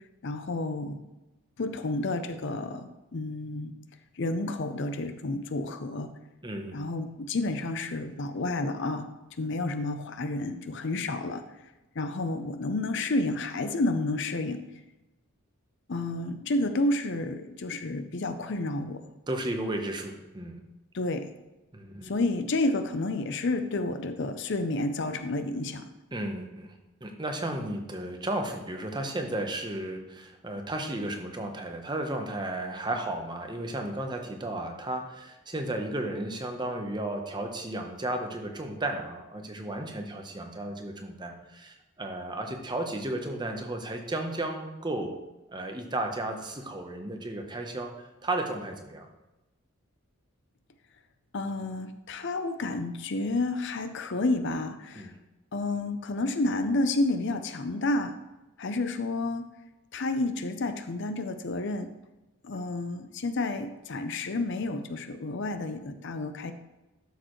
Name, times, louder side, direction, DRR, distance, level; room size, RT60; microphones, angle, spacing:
voice 1, 0.2-1.0 1.6-3.7 4.2-6.1 6.7-9.1 9.4-11.4 12.0-14.6 15.9-19.0 20.9-21.3 22.0-25.9 51.3-55.1 55.5-58.1 58.6-59.5 59.9-61.9 62.4-66.5, left 2 dB, 55° left, 9 dB, 0.6 m, -30 dB
voice 2, 6.4-6.8 19.3-20.6 21.7-22.1 26.1-45.1 45.5-49.1 54.9-55.1, right 1 dB, 20° right, 4 dB, 0.9 m, -34 dB
12.0 x 6.5 x 3.1 m, 1.0 s
head